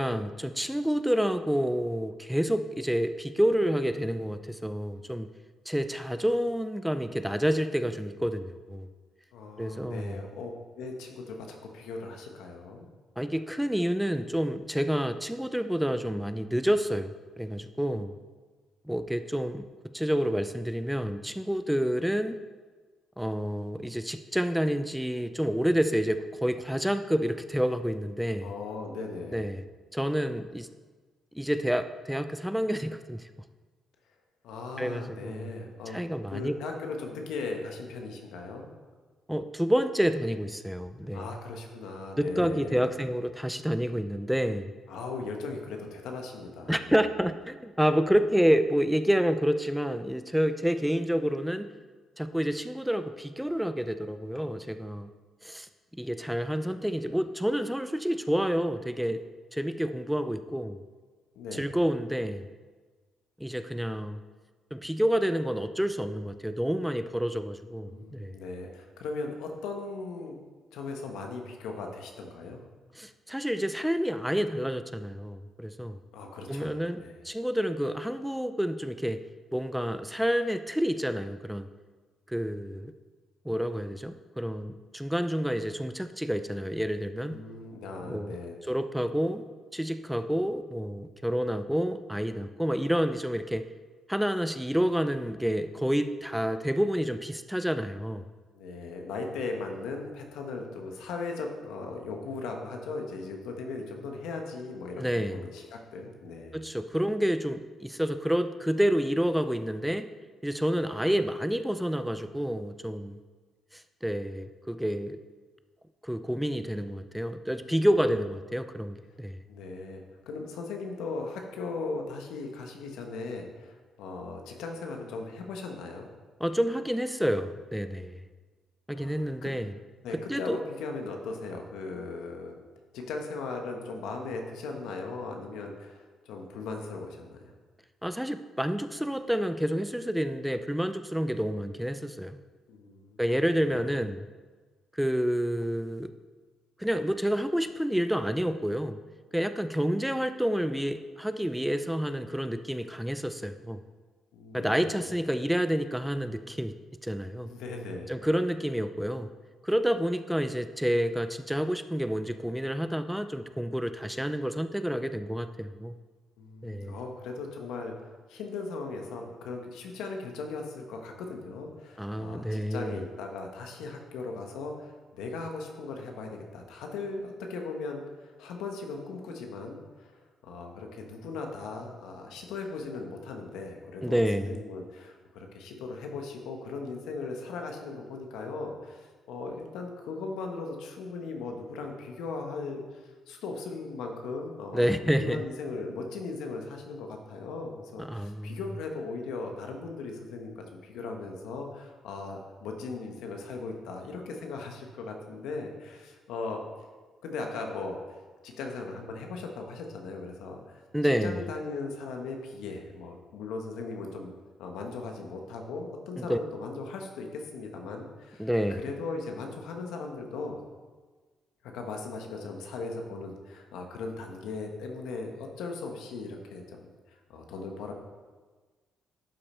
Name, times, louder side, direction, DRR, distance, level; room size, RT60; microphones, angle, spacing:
voice 1, 0.0-5.3 5.7-8.9 9.6-10.2 13.2-18.1 18.9-19.7 19.9-22.4 23.2-28.5 29.3-29.6 29.9-30.7 31.4-33.2 34.8-35.5 35.9-36.5 39.3-41.3 42.2-44.7 46.7-51.7 52.2-55.1 55.4-55.7 56.0-59.2 59.5-60.8 61.5-62.5 63.4-64.2 64.7-68.3 73.0-76.0 76.5-79.2 79.5-81.7 82.3-82.9 83.5-87.4 88.0-88.4 88.7-93.6 94.1-98.2 105.0-105.4 106.5-110.1 110.4-113.2 114.0-115.2 116.0-119.4 126.4-128.2 128.9-129.7 130.1-130.6 138.0-142.4 143.2-144.3 144.9-146.1 146.8-149.0 149.3-153.8 154.5-156.7 157.0-157.5 158.1-159.3 159.6-166.0 166.6-167.0 172.0-173.0 184.0-184.6 194.7-195.4 198.0-198.6 210.9-211.5 216.2-216.4 218.4-218.9, equal, 5° right, 10 dB, 0.4 m, -29 dB
voice 2, 9.3-12.9 28.4-29.5 34.4-36.0 36.3-38.7 41.1-42.9 44.9-46.9 61.3-61.6 67.9-70.4 70.7-72.6 76.1-76.7 77.0-77.2 87.2-88.6 98.5-106.7 117.6-117.9 119.5-126.1 128.9-129.5 130.0-132.5 132.9-137.5 142.7-143.2 143.5-144.0 154.3-155.1 157.4-158.3 166.4-167.9 168.3-206.6 207.2-208.2 208.4-214.3 214.6-220.6 221.7-227.9, left 3 dB, 90° left, 3 dB, 1.2 m, -38 dB
11.0 x 5.4 x 4.3 m, 1.4 s
cardioid pair, 90°, 0 cm